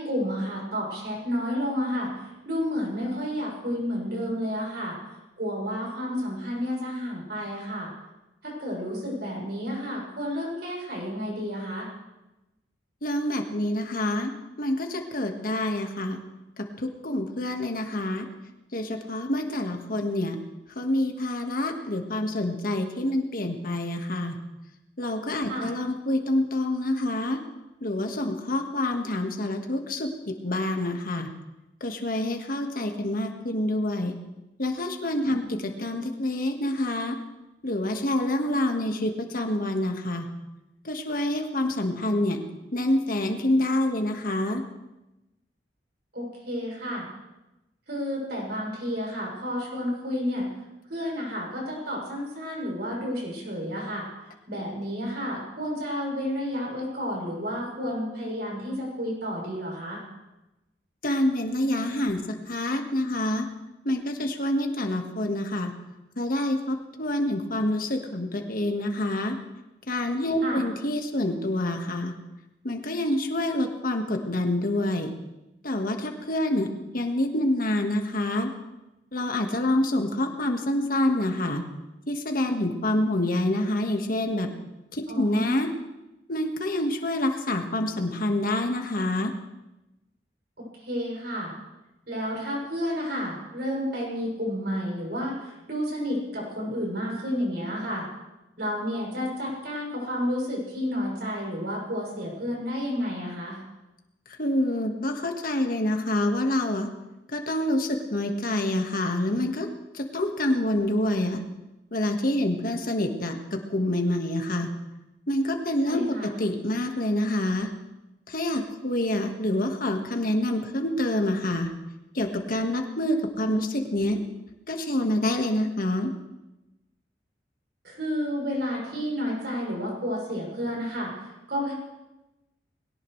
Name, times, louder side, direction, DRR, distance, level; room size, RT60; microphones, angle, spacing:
voice 1, 0.0-2.1 2.4-4.9 5.4-7.9 8.4-11.9 25.5-25.7 35.3-35.4 46.1-47.1 47.9-50.5 50.9-54.1 54.5-60.0 70.4-70.6 85.1-85.5 90.8-91.5 92.1-98.1 98.6-103.6 115.9-116.3 127.8-131.1 131.5-131.7, equal, 65° right, -3 dB, 7.1 m, -31 dB
voice 2, 13.0-14.3 14.6-16.2 16.8-18.2 18.7-20.4 20.7-24.4 25.0-27.4 27.8-31.3 31.8-34.1 34.6-37.2 37.6-40.3 40.8-42.4 42.7-44.6 61.0-62.2 62.5-63.4 63.8-65.7 66.2-69.3 69.9-72.1 72.6-75.1 75.6-78.5 79.1-81.6 82.1-84.5 84.9-85.7 86.3-89.3 104.4-106.9 107.3-109.7 109.9-111.4 111.9-114.7 115.3-117.7 118.3-121.7 122.1-124.2 124.7-126.1, left 1 dB, 55° left, 4 dB, 1.7 m, -27 dB
21.5 x 17.5 x 3.3 m, 0.98 s
head